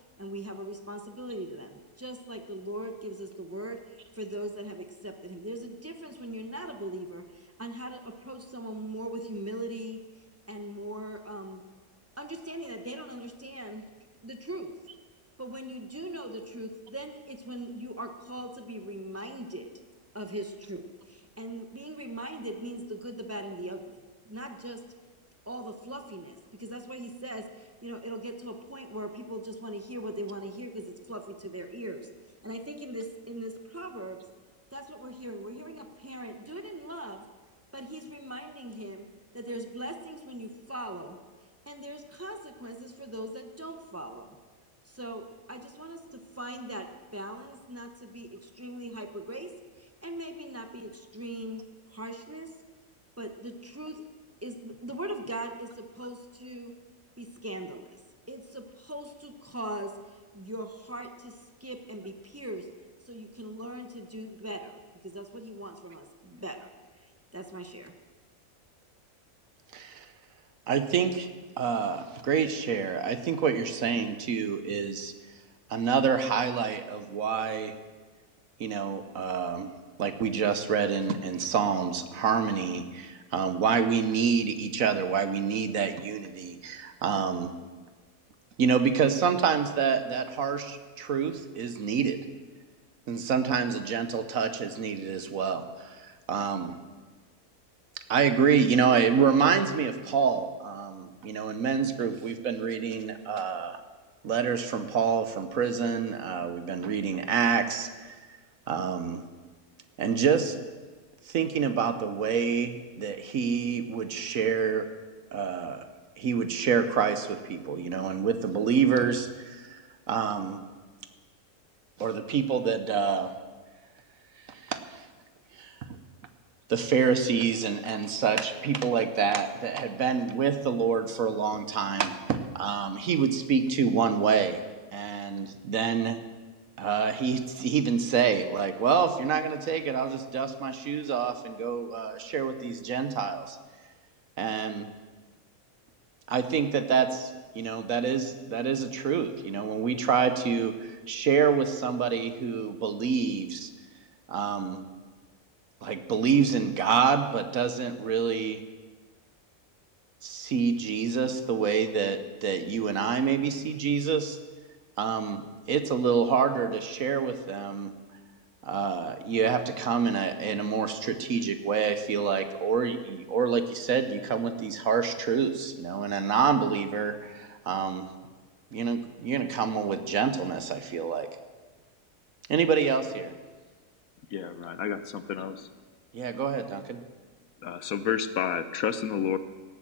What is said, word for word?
and we have a responsibility to them. Just like the Lord gives us the word for those that have accepted him. There's a difference when you're not a believer on how to approach someone more with humility and more um, understanding that they don't understand the truth. But when you do know the truth, then it's when you are called to be reminded of his truth. And being reminded means the good, the bad, and the ugly, not just all the fluffiness, because that's why he says, you know, it'll get to a point where people just want to hear what they want to hear because it's fluffy to their ears. And I think in this in this Proverbs, that's what we're hearing. We're hearing a parent do it in love, but he's reminding him that there's blessings when you follow, and there's consequences for those that don't follow. So I just want us to find that balance, not to be extremely hyper grace, and maybe not be extreme harshness, but the truth is, the word of God is supposed to be scandalous. It's supposed to cause your heart to skip and be pierced so you can learn to do better, because that's what he wants from us, better. That's my share. I think, uh, great share. I think what you're saying too is another highlight of why, you know, um, like we just read in, in Psalms, harmony, um, why we need each other, why we need that unity. Um, you know, because sometimes that, that harsh truth is needed. And sometimes a gentle touch is needed as well. Um, I agree. You know, it reminds me of Paul. Um, you know, in men's group, we've been reading uh, letters from Paul from prison. Uh, we've been reading Acts. Um, and just thinking about the way that he would share, uh, he would share Christ with people, you know, and with the believers, um, or the people that, uh, the Pharisees and, and such, people like that, that had been with the Lord for a long time, um, he would speak to one way. And then uh, he'd even say, like, well, if you're not going to take it, I'll just dust my shoes off and go uh, share with these Gentiles. And I think that that's, you know, that is, that is a truth. You know, when we try to share with somebody who believes, um, like believes in God, but doesn't really see Jesus the way that, that you and I maybe see Jesus, um, it's a little harder to share with them. Uh, you have to come in a in a more strategic way, I feel like, or or like you said, you come with these harsh truths, you know. And a non-believer, um, you know, you're gonna come with gentleness, I feel like. Anybody else here? Yeah, right. I got something else. Yeah, go ahead, Duncan. Uh, so verse five, trust in the Lord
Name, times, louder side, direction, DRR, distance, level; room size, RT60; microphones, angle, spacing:
voice 1, 0.2-10.0 10.5-11.6 12.2-13.8 14.2-14.7 15.4-19.7 20.1-24.0 24.3-24.8 25.5-32.1 32.4-34.2 34.7-37.2 37.7-39.0 39.3-41.2 41.7-44.3 44.8-49.5 49.8-51.6 51.9-52.5 53.2-54.0 54.4-56.7 57.2-57.8 58.3-62.7 63.0-66.7 67.0-67.9, right 1 dB, 10° right, 6 dB, 0.9 m, -40 dB
voice 2, 69.7-70.1 70.7-71.3 71.6-75.1 75.7-77.7 78.6-79.7 80.0-87.5 88.6-92.2 93.1-96.7 98.1-103.8 104.2-108.2 108.7-109.2 110.0-110.5 111.3-114.9 115.3-115.8 116.2-119.8 120.1-120.6 122.0-123.3 124.5-125.0 125.6-125.8 126.7-134.6 134.9-136.2 136.8-143.6 144.4-144.9 146.3-153.7 154.3-154.8 155.8-158.6 160.2-164.4 165.0-167.9 168.6-178.1 178.7-181.3 182.5-183.3 186.1-187.0, right 6 dB, 70° right, 10 dB, 1.3 m, -27 dB
voice 3, 184.3-185.7 187.6-189.4, left 8 dB, 75° left, 13 dB, 1.2 m, -30 dB
17.5 x 8.4 x 7.6 m, 1.3 s
omnidirectional pair, 1.5 m